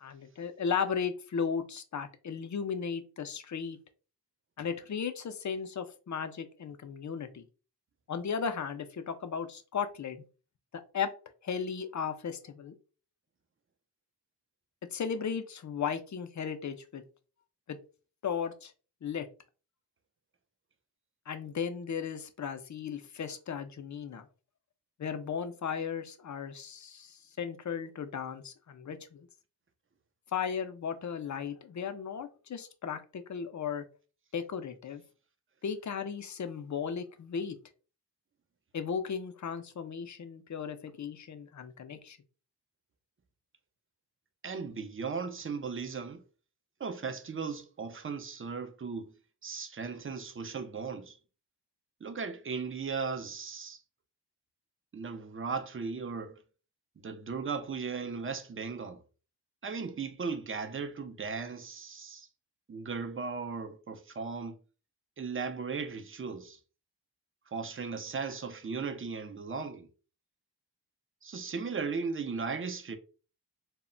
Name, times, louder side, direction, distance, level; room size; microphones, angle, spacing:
voice 1, 0.0-3.8 4.6-7.4 8.1-10.2 10.9-11.1 11.4-12.7 14.9-17.0 17.7-17.8 18.2-18.7 19.0-19.3 21.3-24.3 25.0-29.3 30.3-33.8 34.3-35.0 35.6-37.6 38.7-42.2, left 6 dB, 45° left, 0.4 m, -36 dB
voice 2, 44.4-46.2 46.8-49.1 49.4-51.2 52.0-53.8 54.9-56.4 57.0-59.0 59.6-62.3 62.7-64.6 65.2-66.6 67.5-69.9 71.2-73.0, right 5 dB, 30° right, 0.4 m, -37 dB
2.1 x 2.0 x 3.7 m
wide cardioid pair, 60°, 42 cm